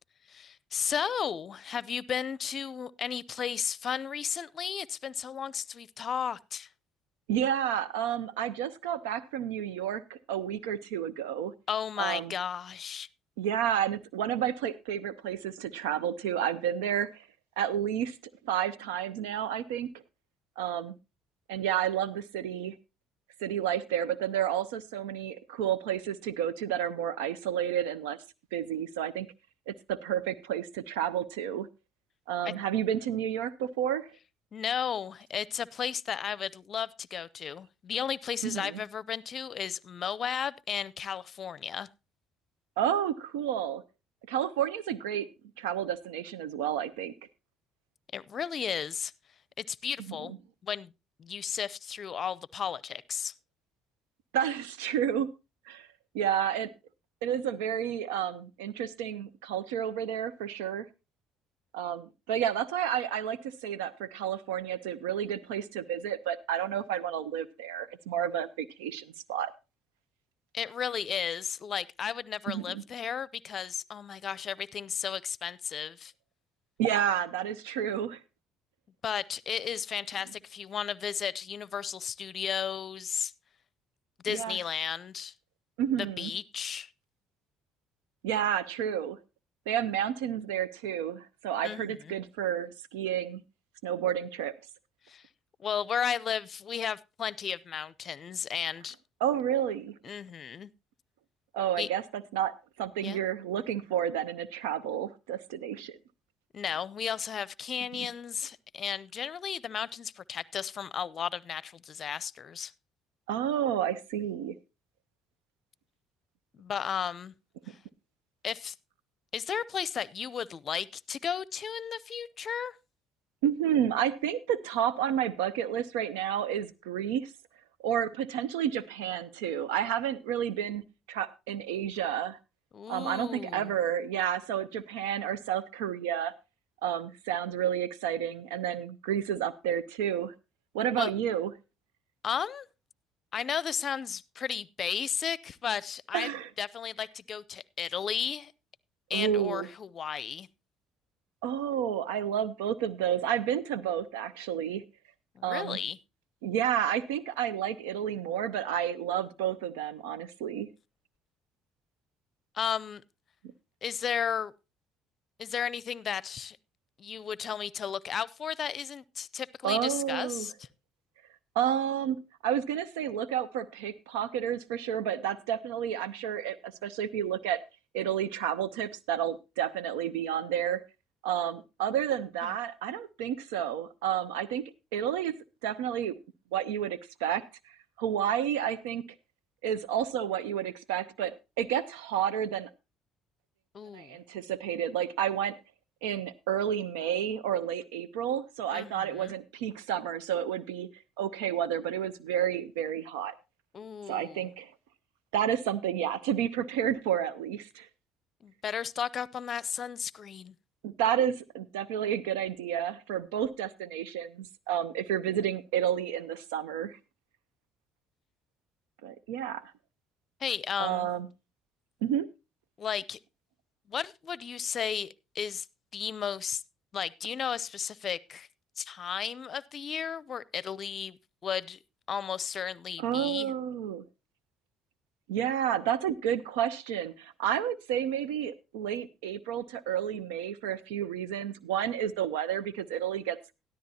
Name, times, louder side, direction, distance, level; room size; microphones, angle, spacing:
voice 1, 0.3-6.7 11.7-13.1 32.4-32.5 34.5-41.9 48.1-49.1 49.6-50.3 50.6-50.9 51.2-53.3 70.5-76.1 79.0-83.3 84.2-85.3 86.2-86.9 91.6-92.1 95.1-95.2 95.6-99.0 100.0-100.7 101.8-101.9 103.0-103.2 106.5-112.7 116.5-117.3 117.7-117.8 118.4-118.7 119.3-122.8 132.7-133.7 141.0-141.1 142.2-142.7 143.3-146.3 146.6-148.5 149.1-150.5 155.4-156.0 162.5-163.0 163.8-164.5 165.4-166.6 167.0-170.5 182.4-182.5 193.7-194.2 198.7-199.3 203.7-204.5 208.4-210.5 220.4-221.1 222.8-223.2 223.9-225.7 225.9-226.6 226.9-228.5 228.8-231.8 232.1-233.5, left 7 dB, 50° left, 0.5 m, -34 dB
voice 2, 7.3-11.5 12.0-12.3 13.4-17.2 17.6-18.2 18.4-19.9 20.6-20.9 21.5-22.8 23.4-28.2 28.5-29.3 29.7-31.7 32.3-34.1 38.4-38.8 42.8-43.8 44.3-45.3 45.6-47.1 50.1-50.4 54.3-55.3 55.7-55.9 56.1-56.7 57.2-60.9 61.7-69.5 72.5-72.8 76.8-78.2 84.3-84.6 85.8-86.3 88.2-89.2 89.7-93.4 93.8-94.5 99.2-100.0 101.5-106.0 113.3-114.6 123.4-127.3 127.8-130.8 131.1-132.4 132.9-136.3 136.8-140.3 140.7-141.5 146.1-146.5 149.1-149.7 151.4-154.8 155.4-155.8 156.4-160.7 169.6-170.5 171.5-177.6 177.9-180.8 181.2-184.6 184.9-185.4 185.6-186.1 186.5-187.4 188.0-189.0 189.6-192.7 193.9-195.6 196.0-200.9 201.2-203.3 204.1-204.7 205.3-207.9 210.8-217.0 219.0-219.7 220.8-221.3 222.0-222.3 233.0-234.0 235.3-243.4, right 10 dB, 85° right, 0.6 m, -30 dB
13.5 x 12.5 x 2.8 m
hypercardioid pair, 60°, 0 cm